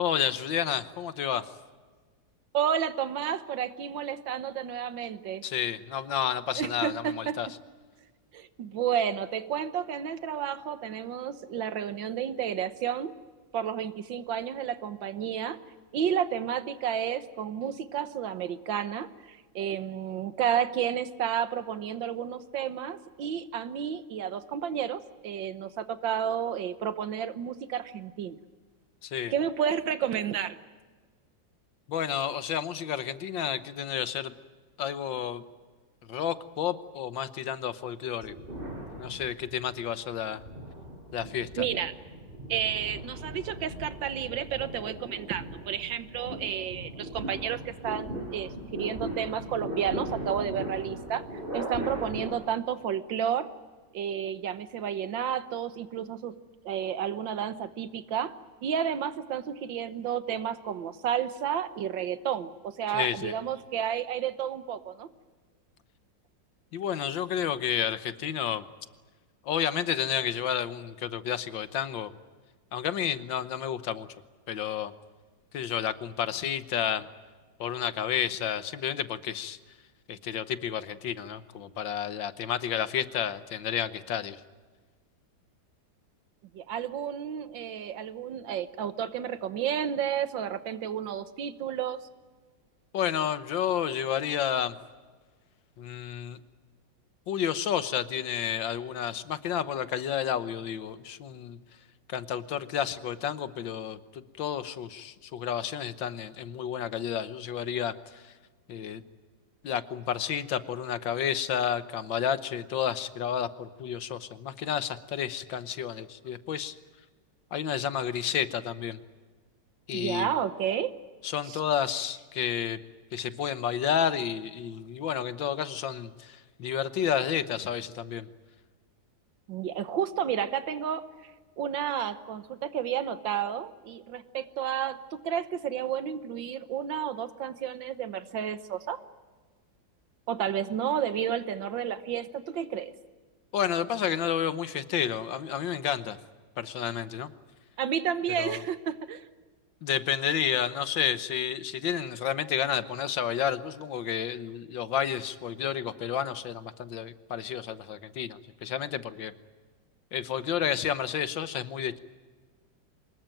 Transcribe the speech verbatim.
Hola Juliana, ¿cómo te va? Hola Tomás, por aquí molestándote nuevamente. Sí, no, no, no pasa nada, no me molestás. Bueno, te cuento que en el trabajo tenemos la reunión de integración por los veinticinco años de la compañía y la temática es con música sudamericana. Em, cada quien está proponiendo algunos temas y a mí y a dos compañeros eh, nos ha tocado eh, proponer música argentina. ¿Qué Sí. me puedes recomendar? Bueno, o sea, música argentina, ¿qué tendría que ser? ¿Algo rock, pop o más tirando a folclore? No sé de qué temática va a ser la, la fiesta. Mira, eh, nos han dicho que es carta libre, pero te voy comentando. Por ejemplo, eh, los compañeros que están eh, sugiriendo temas colombianos, acabo de ver la lista, están proponiendo tanto folclore, eh, llámese vallenatos, incluso sus, eh, alguna danza típica, y además están sugiriendo temas como salsa y reggaetón. O Sí, sea, sí. digamos que hay, hay de todo un poco, ¿no? Y bueno, yo creo que argentino, obviamente tendría que llevar algún que otro clásico de tango, aunque a mí no, no me gusta mucho, pero, qué sé yo, la comparsita, por una cabeza, simplemente porque es estereotípico argentino, ¿no? Como para la temática de la fiesta tendría que estar eso. Ya, ¿Algún, eh, algún eh, autor que me recomiendes o de repente uno o dos títulos? Bueno, yo llevaría... mm, Julio Sosa tiene algunas, más que nada por la calidad del audio, digo. Es un cantautor clásico de tango, pero t- todas sus, sus grabaciones están en, en muy buena calidad. Yo llevaría eh, La Comparsita, Por una Cabeza, Cambalache, todas grabadas por Julio Sosa. Más que nada esas tres canciones. Y después hay una que se llama Griseta también. Ya, Y ok. son todas que, que se pueden bailar y, y- y bueno, que en todo caso son divertidas letras a veces también. Ya, justo, mira, acá tengo una consulta que había anotado y respecto a, ¿tú crees que sería bueno incluir una o dos canciones de Mercedes Sosa? O tal vez no, debido al tenor de la fiesta. ¿Tú qué crees? Bueno, lo que pasa es que no lo veo muy festero. A mí, a mí me encanta, personalmente, ¿no? A mí también. Pero dependería, no sé, si, si tienen realmente ganas de ponerse a bailar, yo supongo que el- los bailes folclóricos peruanos eran bastante parecidos a los argentinos, especialmente porque el folclore que hacía Mercedes Sosa es muy de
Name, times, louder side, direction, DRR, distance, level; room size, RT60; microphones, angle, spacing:
voice 1, 0.0-1.5 5.4-7.5 29.0-29.3 31.9-34.3 34.8-35.4 36.1-38.3 38.9-40.4 41.1-41.7 62.9-63.3 66.7-68.7 69.4-72.1 72.7-74.1 74.5-74.9 75.5-77.1 77.6-79.6 80.1-84.4 92.9-94.8 95.8-96.4 97.3-101.6 102.1-108.3 108.7-109.0 109.6-116.8 117.5-119.0 119.9-120.3 121.2-122.8 123.1-128.3 143.5-146.2 146.6-147.3 148.4-148.6 149.8-159.3 160.1-162.0, left 9 dB, 85° left, 13 dB, 1.8 m, -31 dB
voice 2, 2.5-5.4 6.6-7.4 8.3-13.2 13.5-15.6 15.9-28.4 29.3-30.6 41.6-41.9 42.5-51.3 51.5-53.5 53.9-56.4 56.7-58.3 58.6-65.1 86.5-92.0 119.9-120.9 121.5-121.6 129.5-131.0 131.6-139.0 140.3-142.9 147.8-149.2, right 9 dB, 85° right, 13 dB, 1.8 m, -31 dB
sound 1, 38.2-39.7 40.2-52.3, right 1 dB, 25° right, 5.4 m, -38 dB
24.5 x 20.5 x 9.1 m, 1.4 s
omnidirectional pair, 2.0 m